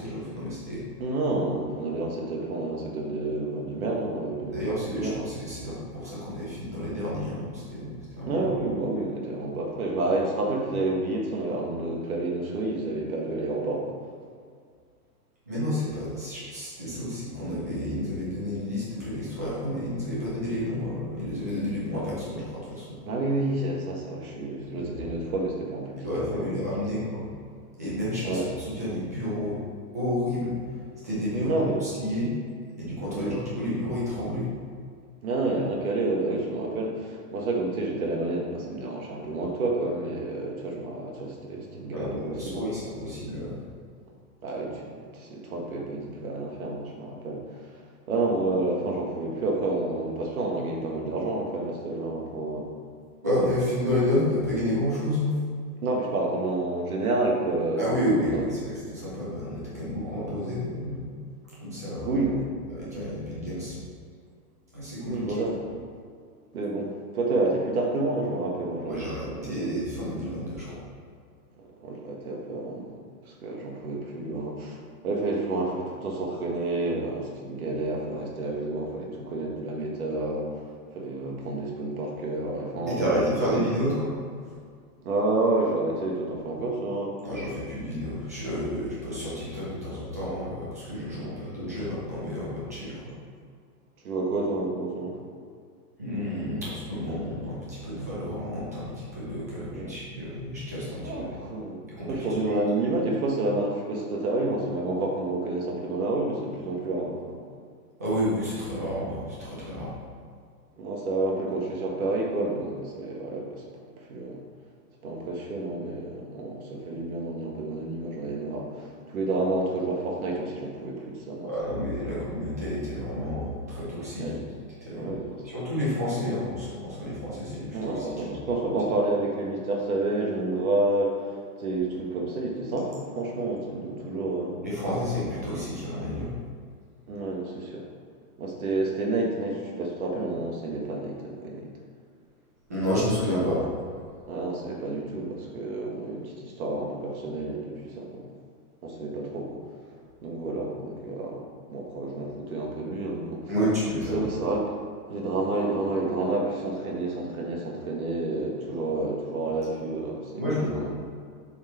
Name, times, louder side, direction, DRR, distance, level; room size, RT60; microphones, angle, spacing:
voice 1, 0.0-0.9 4.5-8.5 15.5-22.9 24.7-25.1 26.0-27.3 27.8-29.6 29.9-30.6 31.0-32.3 32.8-34.5 41.9-43.6 53.2-55.4 57.8-61.1 61.6-62.2 62.7-63.7 64.7-65.4 68.8-70.8 82.9-84.1 84.4-84.5 87.2-93.1 96.0-101.1 102.0-102.3 108.0-109.9 121.4-124.4 124.8-125.1 125.4-128.3 134.6-136.3 142.7-143.6 153.5-154.3 160.4-160.9, left 1 dB, 10° right, -8 dB, 0.5 m, -30 dB
voice 2, 1.0-4.6 4.8-5.3 8.2-13.9 23.0-26.5 28.2-28.5 31.3-31.8 33.1-33.4 35.2-42.6 44.4-47.7 48.1-52.7 55.8-58.5 62.0-62.4 65.0-65.6 66.5-69.7 71.6-72.9 73.4-83.6 85.0-87.2 91.1-91.4 94.0-95.2 99.7-99.9 101.0-101.8 102.1-107.4 110.8-113.7 113.9-114.4 115.0-121.5 124.2-124.4 124.9-125.4 127.7-134.6 137.1-137.9 138.4-141.7 144.3-148.3 148.8-149.6 150.2-153.5 154.1-154.7 155.1-160.9, right 2 dB, 65° right, -1 dB, 1.7 m, -29 dB
7.2 x 4.8 x 4.4 m, 2.1 s
hypercardioid pair, 180°, 47 cm